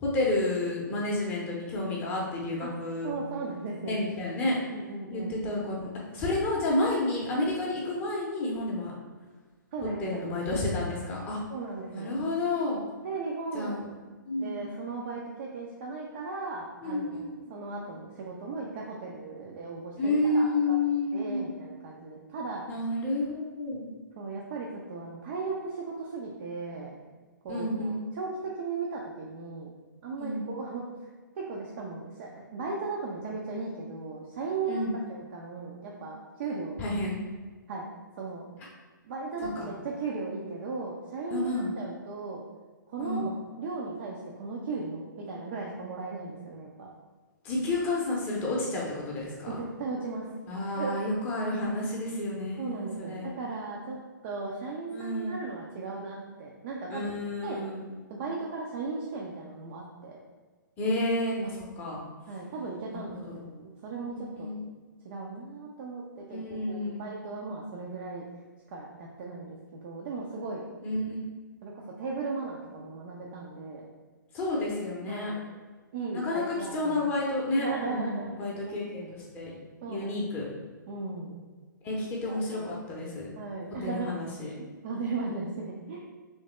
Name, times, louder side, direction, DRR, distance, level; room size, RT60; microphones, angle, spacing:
voice 1, 0.0-3.1 3.9-4.6 5.1-8.9 10.0-11.4 11.9-12.8 13.5-13.9 14.2-14.6 16.8-17.6 20.0-21.5 22.7-23.9 27.5-28.1 30.2-30.5 34.7-34.9 36.8-37.2 39.6-39.7 41.3-41.7 43.0-43.3 47.4-49.6 50.5-53.3 54.9-55.3 56.9-57.9 60.8-62.0 62.9-63.4 64.4-64.6 66.3-67.1 70.8-71.2 74.3-75.3 76.1-79.5 79.9-80.5 81.8-83.3 83.8-84.5, left 2 dB, 20° left, -4 dB, 0.7 m, -30 dB
voice 2, 3.0-4.0 4.7-5.4 9.7-10.0 11.5-12.2 13.0-13.8 14.4-20.8 21.1-22.6 24.2-27.0 27.4-29.7 30.0-30.9 31.4-34.8 35.1-36.7 37.7-37.9 38.2-38.5 39.0-42.4 42.9-46.9 49.5-50.3 50.7-51.0 52.6-54.0 54.2-57.1 57.4-57.7 58.1-60.2 62.3-64.5 65.0-66.4 66.7-68.2 68.7-70.7 71.6-73.8 75.1-75.4 75.9-77.1 77.6-78.4 78.7-78.8 79.0-79.2 79.8-80.2 80.9-81.4 82.3-82.6 83.4-84.1 84.4-86.0, right 3 dB, 35° right, -2 dB, 0.5 m, -37 dB
3.4 x 3.2 x 3.1 m, 1.4 s
figure-of-eight pair, 125°, 11 cm